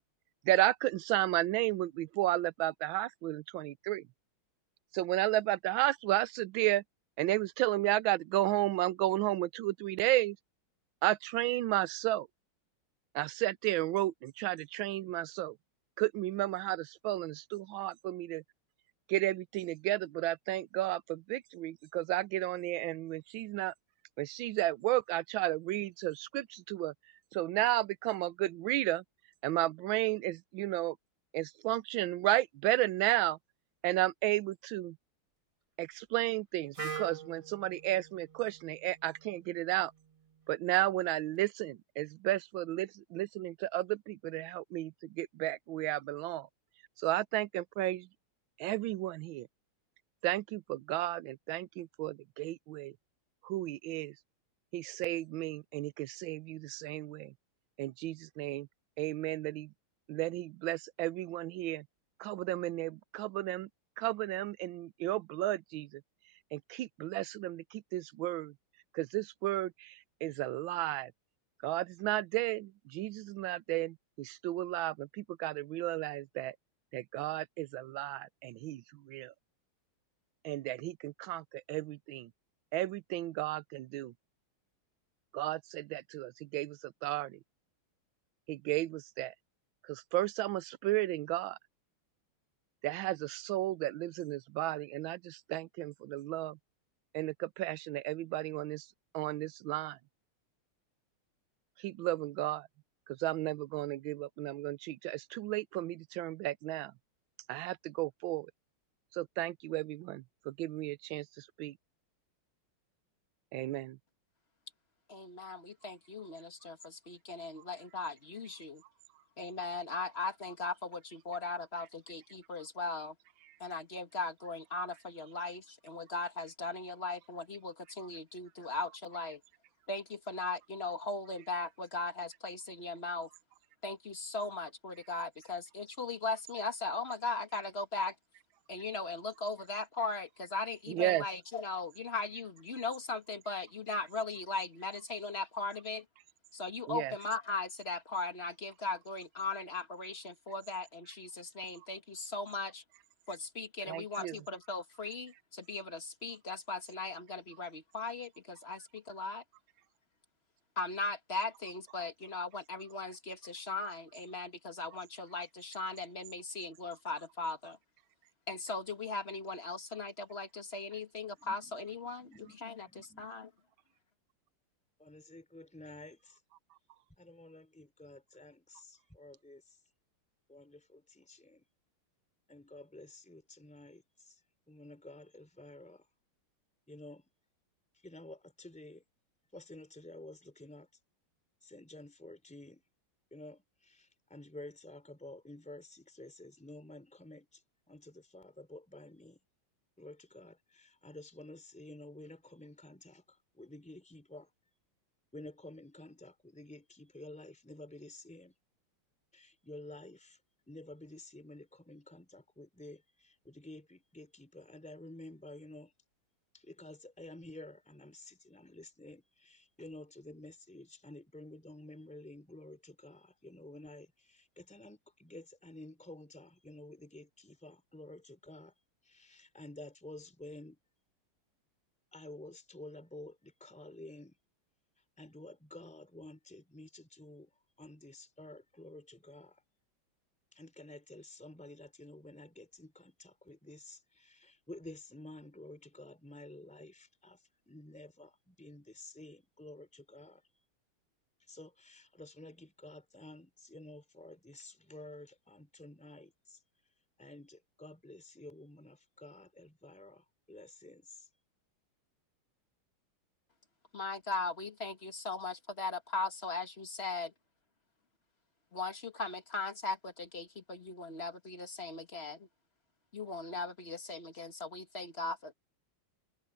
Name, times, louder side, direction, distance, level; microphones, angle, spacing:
voice 1, 0.5-4.0 4.9-6.8 7.2-10.4 11.0-12.3 13.1-15.5 16.0-18.4 19.1-23.7 24.2-26.9 27.3-29.0 29.4-31.0 31.3-33.4 33.8-35.0 35.8-39.9 40.5-46.5 47.0-48.1 48.6-49.5 50.2-52.9 53.4-54.1 54.7-57.3 57.8-58.7 59.0-59.7 60.1-61.8 62.2-63.7 64.0-66.0 66.5-68.5 68.9-71.1 71.6-76.6 76.9-79.3 80.4-82.3 82.7-84.1 85.3-87.4 88.5-89.3 89.9-91.6 92.8-96.6 97.1-98.9 99.1-100.0 101.8-102.7 103.1-106.9 107.5-108.5 109.1-111.7 113.5-114.0 140.9-141.2 146.9-147.1 153.9-154.4, right 16 dB, 75° right, 1.3 m, -33 dB
Wind instrument woodwind instrument, 36.7-40.6, right 6 dB, 20° right, 1.0 m, -45 dB
voice 2, 115.1-118.8 119.4-123.2 123.6-129.4 129.9-133.3 133.8-138.1 138.7-146.1 146.5-152.8 153.3-159.4 160.8-167.8 168.5-172.3 172.6-173.5 263.9-267.3 268.7-272.5 273.1-275.5, left 3 dB, 30° left, 2.1 m, -38 dB
voice 3, 171.3-173.3 175.0-176.4 177.2-179.8 180.5-181.6 182.5-184.4 184.7-186.1 186.9-187.3 188.0-189.0 189.5-190.9 191.6-192.8 193.3-199.4 200.0-204.5 205.3-208.5 209.3-210.4 210.7-215.9 216.5-228.7 229.0-230.8 232.1-234.4 235.0-237.5 237.8-239.6 240.5-250.4 251.4-256.6 257.2-261.3, left 1 dB, 5° left, 3.4 m, -51 dB
omnidirectional pair, 2.4 m